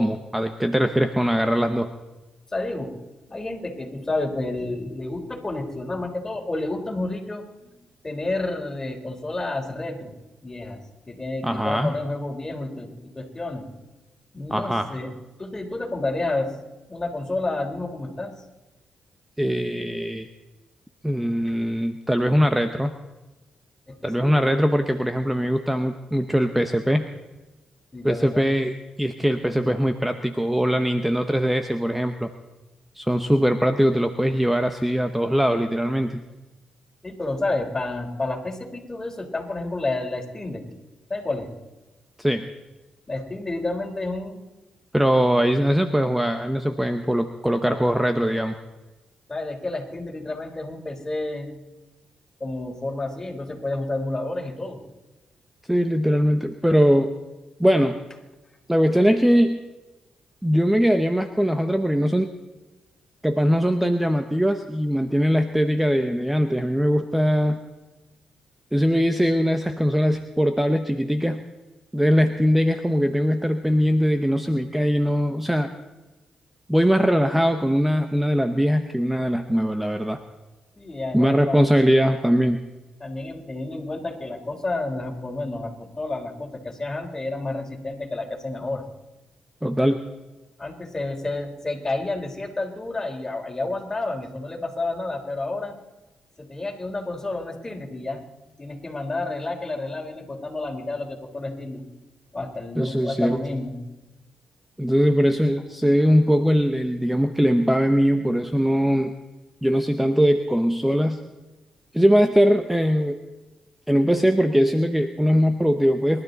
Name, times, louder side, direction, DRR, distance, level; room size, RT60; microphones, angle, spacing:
voice 1, 0.0-1.9 11.4-11.9 14.5-14.9 19.4-20.3 21.0-22.9 24.0-27.1 28.0-32.3 32.9-36.2 42.2-42.4 44.9-48.5 55.7-57.1 57.6-58.0 58.7-59.6 60.4-62.3 63.2-67.6 68.7-71.4 71.9-75.7 76.7-80.2 81.1-82.6 89.6-90.0 102.8-103.4 104.8-109.1 109.6-111.2 111.9-113.2 113.9-116.2, equal, 5° right, 8 dB, 1.1 m, -21 dB
voice 2, 2.5-2.9 3.3-10.2 10.4-10.8 11.1-13.7 14.3-15.1 15.4-16.5 16.9-18.4 21.4-21.5 23.9-24.4 27.9-28.5 33.1-33.3 37.0-40.6 41.1-41.5 43.1-44.4 49.3-51.5 52.4-54.8 80.7-81.8 83.0-88.9 90.6-95.7 96.4-98.2 98.6-101.8 102.3-103.8, left 2 dB, 25° left, 2 dB, 4.0 m, -30 dB
27.5 x 12.5 x 4.1 m, 1.1 s
supercardioid pair, 55°, 2 cm